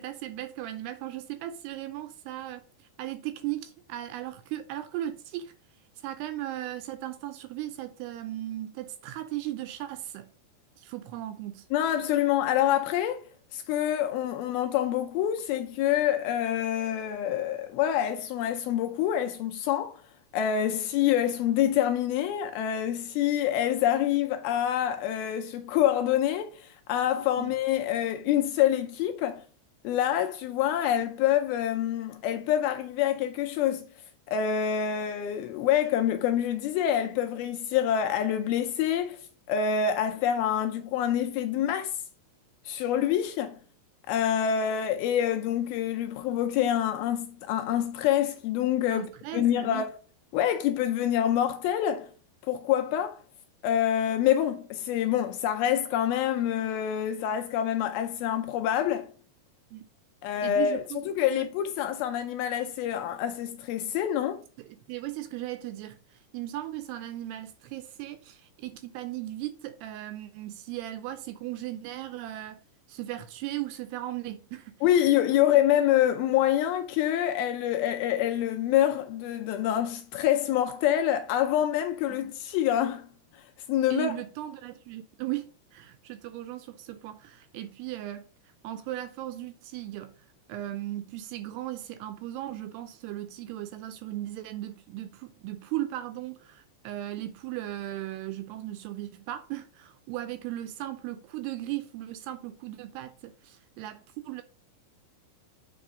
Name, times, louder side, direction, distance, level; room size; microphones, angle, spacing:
voice 1, 0.0-2.6 3.0-5.5 6.0-10.3 10.8-11.7 27.4-27.6 48.9-49.9 59.7-59.9 60.4-61.0 61.3-61.5 64.6-66.0 66.3-72.6 72.9-74.8 82.1-82.2 83.9-88.2 88.6-90.1 90.5-104.4, right 14 dB, 80° right, 2.5 m, -37 dB
voice 2, 11.7-13.2 13.5-20.0 20.3-29.4 29.8-33.9 34.3-42.0 42.7-43.6 44.1-49.9 50.3-52.1 52.5-53.2 53.6-59.1 60.2-64.4 74.8-83.1 83.3-83.4 83.7-84.1, left 10 dB, 90° left, 2.1 m, -26 dB
7.9 x 4.8 x 4.9 m
omnidirectional pair, 5.0 m